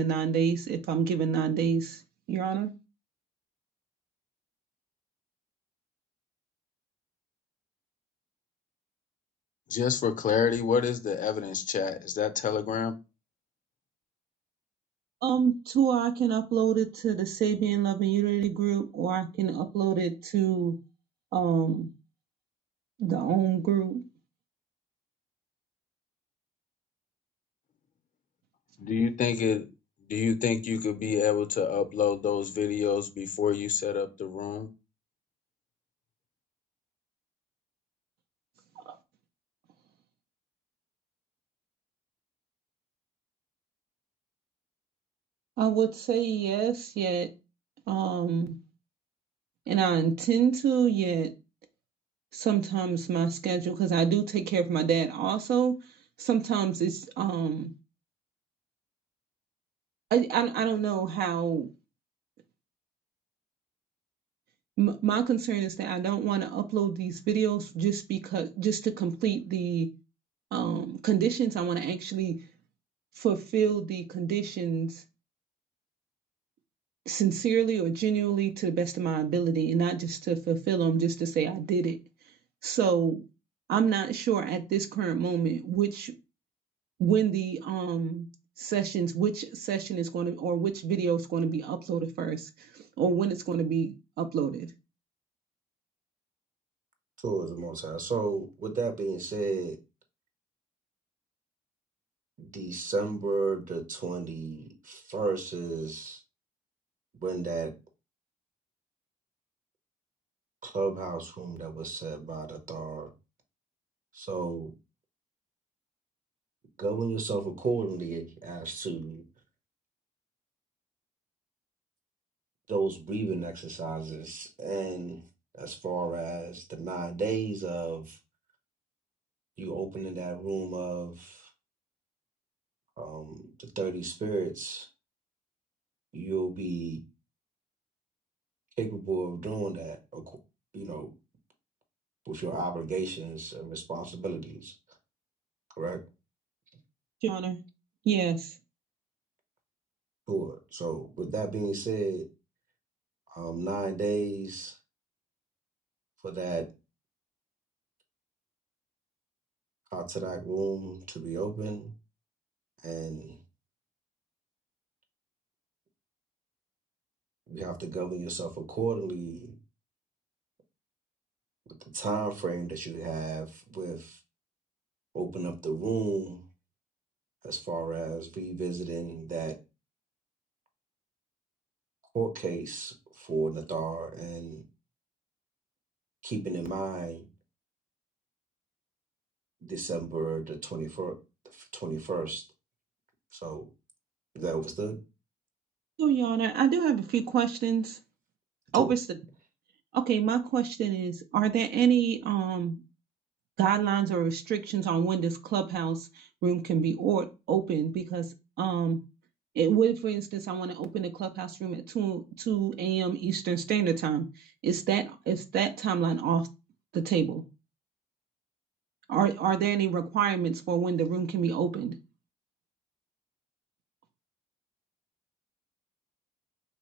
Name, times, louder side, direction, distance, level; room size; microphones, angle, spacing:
voice 1, 0.0-2.0 2.3-2.7 15.2-20.7 21.3-21.9 23.0-24.0 38.8-39.0 45.6-47.3 47.9-48.6 49.7-51.3 52.3-55.7 56.2-57.7 60.1-61.7 64.8-69.9 70.5-72.4 73.2-75.0 77.1-82.0 82.6-83.2 83.7-86.1 87.0-88.3 88.6-92.5 92.7-94.7 147.2-147.6 148.1-148.5 196.0-198.0 198.7-199.0 199.9-202.8 203.6-208.3 208.6-209.0 209.6-214.2 214.6-216.5 216.9-217.4 219.1-221.9, right 8 dB, 75° right, 0.4 m, -27 dB
voice 2, 9.7-12.9 28.8-29.7 30.0-34.7, left 7 dB, 55° left, 0.5 m, -28 dB
voice 3, 97.2-99.8 102.4-106.2 107.2-107.7 110.6-113.1 114.1-114.7 116.8-119.2 122.7-125.2 125.6-128.2 129.6-131.5 133.0-134.9 136.1-137.0 138.8-140.4 140.7-141.1 142.3-144.7 145.8-146.0 150.3-152.3 153.3-154.8 156.2-156.7 159.9-161.9 162.8-163.4 167.5-169.5 171.9-174.2 175.1-176.4 177.4-179.5 182.1-184.6 186.2-187.2 189.6-191.1 191.5-192.5 193.3-193.6 194.3-194.9 198.7-198.9, right 4 dB, 55° right, 1.0 m, -33 dB
3.0 x 2.7 x 3.0 m
supercardioid pair, 55°, 16 cm